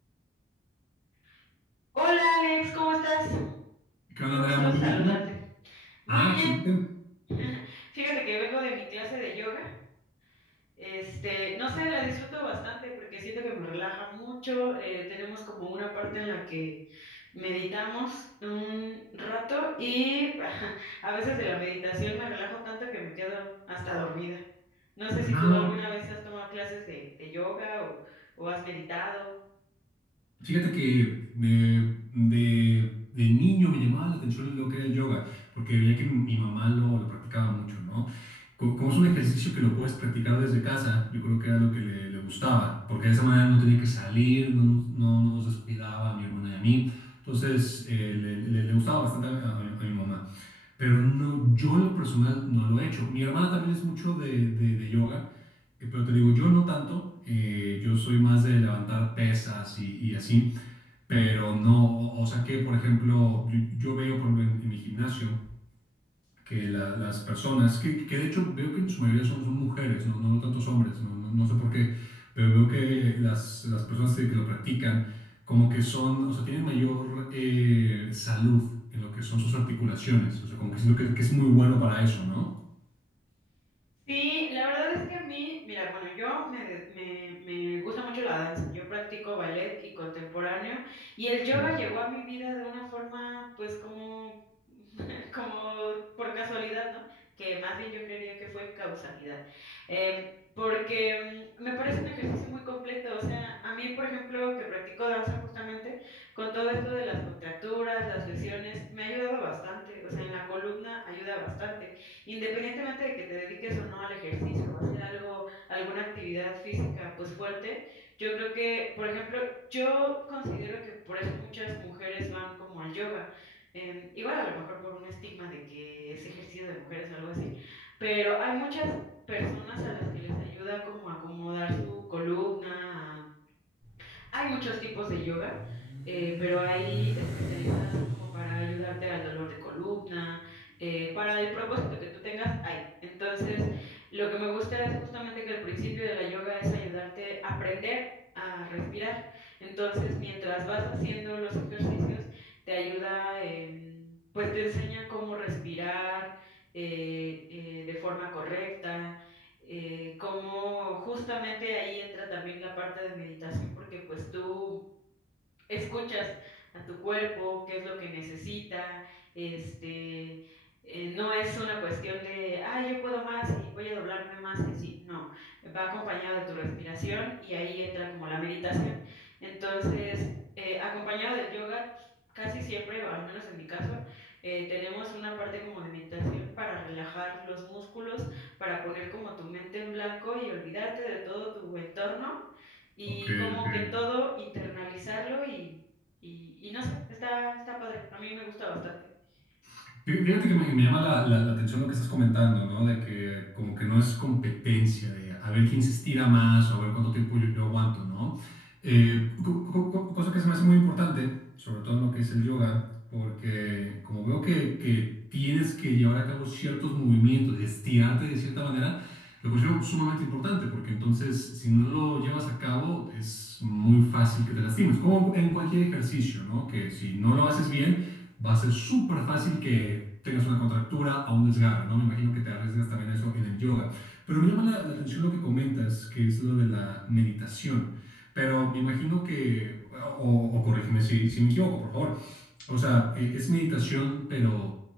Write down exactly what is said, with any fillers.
Hola Alex, ¿cómo estás? ¿Qué onda, Un Andrea? gusto Muy bien, ¿tú? saludarte. Muy Ah, bien. excelente. Fíjate que vengo de mi clase de yoga. Este, no sé, la disfruto bastante porque siento que me relaja mucho. Eh, tenemos como una parte en la que meditamos un rato y a veces de la meditación me relajo tanto que me quedo hasta dormida. No sé si tú Ah, alguna vez has tomado clases de, de yoga o, o has meditado. fíjate que me- de, de niño me llamaba la atención lo que era el yoga, porque veía que mi mamá lo, lo practicaba mucho, ¿no? Co- Como es un ejercicio que lo puedes practicar desde casa, yo creo que era lo que le, le gustaba, porque de esa manera no tenía que salir, no, nos- no nos descuidaba a mi hermana y a mí. Entonces, eh, le, le- le gustaba bastante a, a mi a mi mamá. Pero no, yo en lo personal no lo he hecho. Mi hermana también es mucho de, de- de yoga, eh, pero te digo, yo no tanto. Eh, yo soy más de levantar pesas y, y así, pero no, o, o sea que, por ejemplo, yo, yo veo por ejemplo, en, en mi gimnasio que la- las personas, que, que de hecho veo que en su mayoría son, son mujeres, no, no tantos hombres, no, no, no sé por qué, pero veo que las, las personas que, que lo practican como que son, o sea, tienen mayor eh, salud en lo que son sus articulaciones, o sea, como que siento que, que es muy bueno para eso, ¿no? Sí, la verdad es que a mí, mira, bueno, yo me, de- me, me gusta mucho la danza, yo practico ballet y contemporáneo y el yoga Sí. llegó a mi vida de una forma pues como, como por casualidad, ¿no? Que más bien yo creería que fue causalidad. Em, Porque mm, me parece un ejercicio muy completo, o sea, a mí, por ejemplo, que practico danza justamente, con todo esto de las contracturas, las lesiones, me ha ayudado bastante, o sea, en la columna ayuda bastante independientemente de que te dediques o no al ejercicio o hacer algo, alguna actividad física pues fuerte, yo creo que, por ejemplo, yo considero que por eso muchas mujeres van como al yoga. Em, igual a lo mejor por un estigma de que es ejercicio de mujeres o algo así, pero hay muchas personas a las que les ayuda como a acomodar su columna. Hay muchos tipos de yoga, eh, pero hay especializadas como para ayudarte al dolor de columna, eh, para el propósito que tú tengas, hay. Entonces, lo que me gusta es justamente que el principio de la yoga es ayudarte a aprender a respirar. Entonces, mientras vas haciendo los ejercicios, te ayuda, em, pues te enseña cómo respirar eh, eh, de forma correcta, eh, cómo justamente ahí entra también la parte de meditación, porque pues tú escuchas a tu cuerpo, qué es lo que necesita, este, eh, no es una cuestión de, ay, yo puedo más y voy a doblarme más y así, no, va acompañado de tu respiración y ahí entra como la meditación. Entonces, eh, acompañado del yoga, casi siempre, al menos en mi caso, eh, tenemos una parte como de meditación para relajar los músculos, para poner como tu mente en blanco y olvidarte de todo tu entorno Ok, y ok. como que todo internalizarlo y, y, y no sé, está, está padre, a mí me gusta bastante. Fí- Fíjate que me, me llama la, la- la atención lo que estás comentando, ¿no? De que como que no es competencia, de a ver quién se estira más o a ver cuánto tiempo yo, yo aguanto, ¿no? Eh, co- co- co- cosa que se me hace muy importante, sobre todo en lo que es el yoga, porque como veo que, que tienes que llevar a cabo ciertos movimientos y estirarte de cierta manera, lo considero sumamente importante, porque entonces si no lo llevas a cabo es muy fácil que te lastimes, como en cualquier ejercicio, ¿no? Que si no lo haces bien, va a ser súper fácil que tengas una contractura o un desgarre, ¿no? Me imagino que te arriesgas también a eso en el yoga. Pero me llama la, la atención lo que comentas, que es lo de la meditación. Pero me imagino que, o, o corrígeme si, si me equivoco, por favor. O sea, eh, es meditación, pero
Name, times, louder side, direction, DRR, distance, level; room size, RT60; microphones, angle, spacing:
voice 1, 1.9-3.4 4.3-5.3 5.6-6.6 7.3-9.7 10.8-24.4 25.0-29.3 84.1-94.3 94.7-100.2 100.6-119.4 119.7-128.9 129.3-133.2 134.0-141.9 142.2-148.0 148.3-164.8 165.7-166.6 167.0-180.2 180.6-182.0 182.3-195.8 196.2-197.0 197.2-199.0, equal, 35° left, -8 dB, 0.6 m, -34 dB
voice 2, 4.2-5.2 6.1-6.8 25.2-25.7 30.4-55.2 55.8-60.8 61.1-65.4 66.5-82.5 91.5-91.7 193.1-193.9 199.6-244.7, equal, 55° left, -4 dB, 1.0 m, -26 dB
Motorcycle, 133.8-142.0, equal, 40° right, 1.0 m, -39 dB
2.7 x 2.2 x 3.2 m, 0.73 s
head